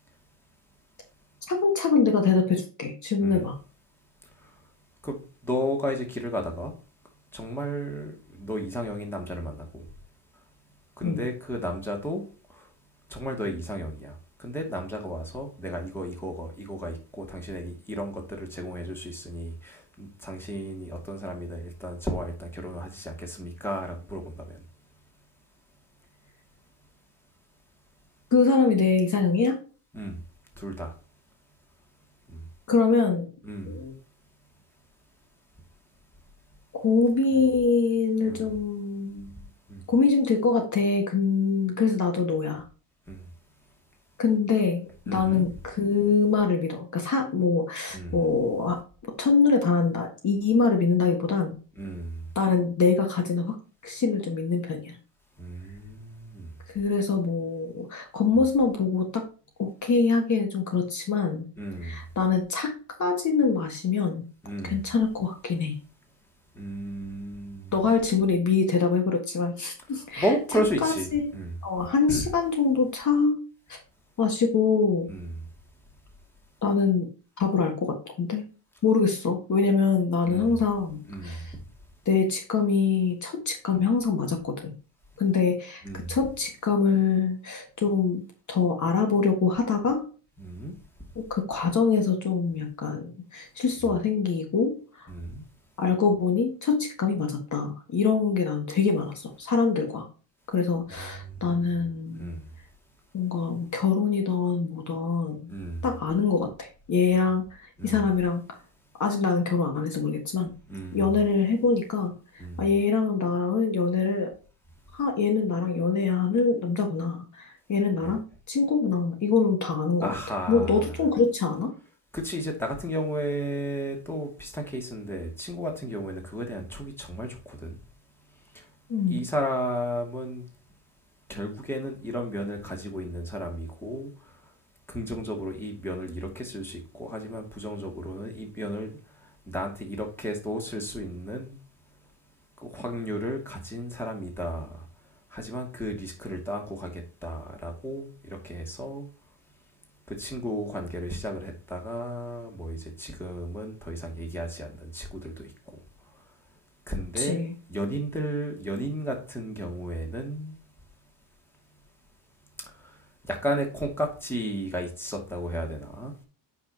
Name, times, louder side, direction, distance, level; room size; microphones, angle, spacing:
voice 1, 1.5-3.5 11.0-11.2 28.3-29.6 32.7-33.3 33.7-33.9 36.7-39.3 39.9-42.6 44.2-48.8 49.2-51.6 52.3-53.6 53.8-55.0 56.7-59.2 59.6-61.5 61.8-62.7 63.0-64.2 64.6-65.7 67.7-70.2 70.8-71.3 71.6-73.4 73.7-73.8 74.2-75.1 76.6-77.1 77.4-78.4 78.8-81.5 82.0-84.7 85.2-88.2 88.5-90.1 91.1-95.1 95.8-100.1 100.5-102.3 103.1-105.5 105.8-108.4 109.0-110.5 110.9-112.1 112.6-114.3 114.9-118.2 118.5-120.1 120.5-121.7 128.9-129.2 157.1-157.5, left 5 dB, 45° left, 1.7 m, -24 dB
voice 2, 3.2-3.5 4.3-4.6 5.0-6.7 7.3-9.9 11.0-12.2 12.5-12.7 13.1-24.6 29.9-30.2 30.6-30.9 32.3-32.5 33.4-33.8 37.3-37.4 38.2-38.4 39.7-39.9 43.1-43.3 45.1-45.5 47.9-48.2 51.8-52.3 55.4-56.6 61.6-62.0 64.4-64.8 66.5-67.8 69.9-71.5 71.8-72.3 75.1-75.4 80.2-80.6 81.1-81.6 85.8-86.2 90.4-90.8 95.1-95.5 100.9-101.6 102.2-102.5 105.5-105.9 107.8-108.0 110.7-111.1 112.4-112.7 120.0-120.9 122.1-127.8 128.3-128.7 129.1-130.5 131.3-134.5 134.9-141.6 142.6-149.1 150.1-155.8 156.1-156.2 156.9-160.6 162.7-166.1, equal, 5° left, 2.3 m, -34 dB
8.6 x 5.6 x 2.9 m
cardioid pair, 130°, 42 cm